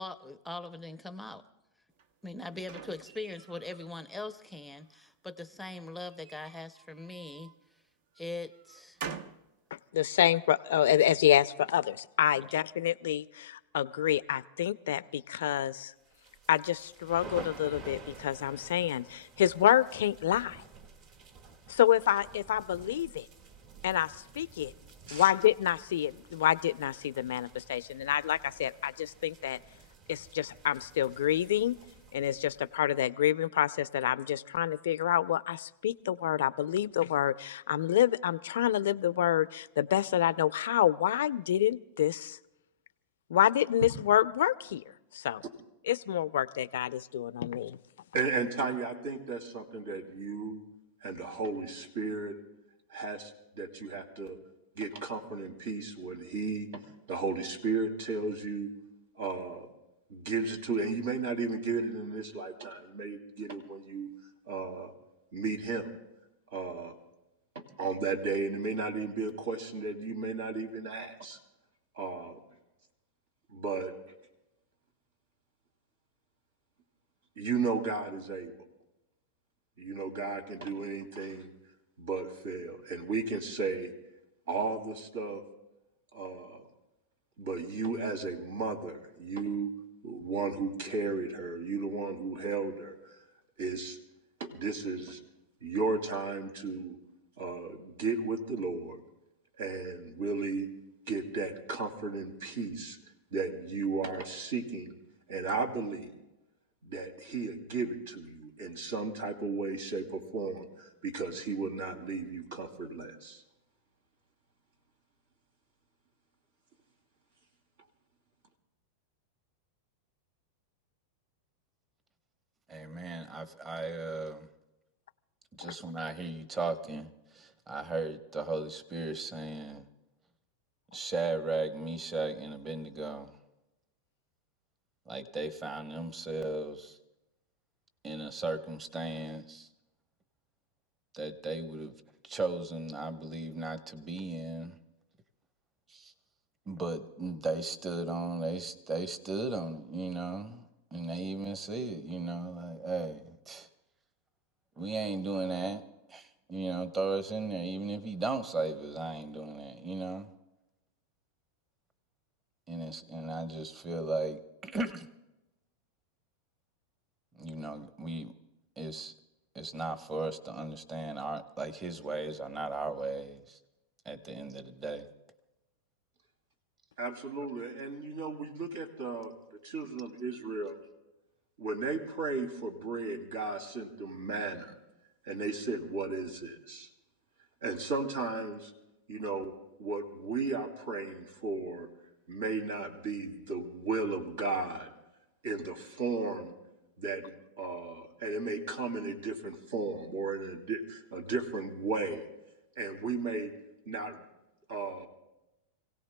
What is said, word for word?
all of it didn't come out. May not be able to experience what everyone else can, but the same love that God has for me, it the same for, uh, as he has for others. I definitely agree. I think that because I just struggled a little bit because I'm saying his word can't lie. So if I if I believe it and I speak it, why didn't I see it? Why didn't I see the manifestation? And I, like I said, I just think that it's just, I'm still grieving, and it's just a part of that grieving process that I'm just trying to figure out. Well, I speak the word, I believe the word, I'm living, I'm trying to live the word the best that I know how. Why didn't this, why didn't this word work here? So it's more work that God is doing on me. And, and Tanya, I think that's something that you and the Holy Spirit has, that you have to get comfort and peace when he, the Holy Spirit, tells you, uh, gives it to you, and you may not even get it in this lifetime. You may get it when you uh, meet him uh, on that day, and it may not even be a question that you may not even ask. Uh, but you know God is able. You know God can do anything but fail. And we can say all the stuff, uh, but you as a mother, you one who carried her, you the one who held her, is this is your time to uh, get with the Lord and really get that comfort and peace that you are seeking. And I believe that he'll give it to you in some type of way, shape, or form, because he will not leave you comfortless. Amen. I, I uh, just when I hear you talking, I heard the Holy Spirit saying, Shadrach, Meshach, and Abednego, like they found themselves in a circumstance that they would have chosen, I believe, not to be in. But they stood on, they they stood on it, you know. And they even said, you know, like, hey, we ain't doing that. You know, throw us in there. Even if he don't save us, I ain't doing that, you know? And it's and I just feel like, you know, we it's it's not for us to understand our, like, his ways are not our ways at the end of the day. Absolutely. And, you know, we look at the, the children of Israel. When they prayed for bread, God sent them manna, and they said, what is this? And sometimes, you know, what we are praying for may not be the will of God in the form that, uh, and it may come in a different form or in a, di- a different way. And we may not uh,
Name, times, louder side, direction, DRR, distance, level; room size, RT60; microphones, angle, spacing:
voice 1, 0.0-1.4 2.2-7.5 8.2-9.0 12.3-12.5, left 2 dB, 5° left, 10 dB, 0.6 m, -41 dB
sound 1, 2.0-3.9 4.4-5.1 6.1-7.6 8.1-9.5, right 6 dB, 65° right, 0.8 m, -46 dB
voice 2, 9.9-15.9 16.5-20.6 21.7-23.2 23.8-24.7 25.1-29.6 30.1-31.8 32.1-42.4 43.3-44.8 45.1-45.4 45.9-47.8 125.6-125.7, left 12 dB, 85° left, 16 dB, 0.4 m, -27 dB
sound 2, 16.0-33.0, right 4 dB, 45° right, 1.7 m, -51 dB
voice 3, 48.1-50.6 51.0-52.4 52.9-54.4 54.7-56.8 57.1-58.7 59.2-59.7 60.1-64.1 64.5-64.9 65.3-65.9 66.5-67.0 67.5-71.4 71.9-72.4 73.5-73.9 77.4-78.5 79.8-81.5 82.0-83.9 84.5-85.4 86.1-86.7 87.4-89.7 90.0-92.9 93.6-94.0 94.4-95.2 95.6-97.0 97.4-99.0 99.6-100.7 101.1-103.0 103.3-105.0 105.3-106.2 106.8-113.4 177.0-180.8 181.6-184.7 185.2-186.9 187.6-188.7 189.1-189.5 189.8-191.9 192.3-194.9 195.4-196.6 197.0-202.2 202.8-203.5 203.9-204.2 204.7-205.1, right 4 dB, 85° right, 5 dB, 2.6 m, -35 dB
voice 4, 122.7-124.5 125.6-129.9 130.9-133.3 135.1-137.0 138.0-139.7 141.1-141.9 142.2-144.8 145.9-146.1 146.7-150.6 150.9-153.7 154.8-155.8 156.1-160.3 162.7-165.1 167.3-168.3 168.8-169.1 169.5-173.6 174.0-175.1, right 3 dB, 20° right, 9 dB, 1.0 m, -36 dB
29.5 x 17.0 x 2.2 m, 0.97 s
supercardioid pair, 135°, 0 cm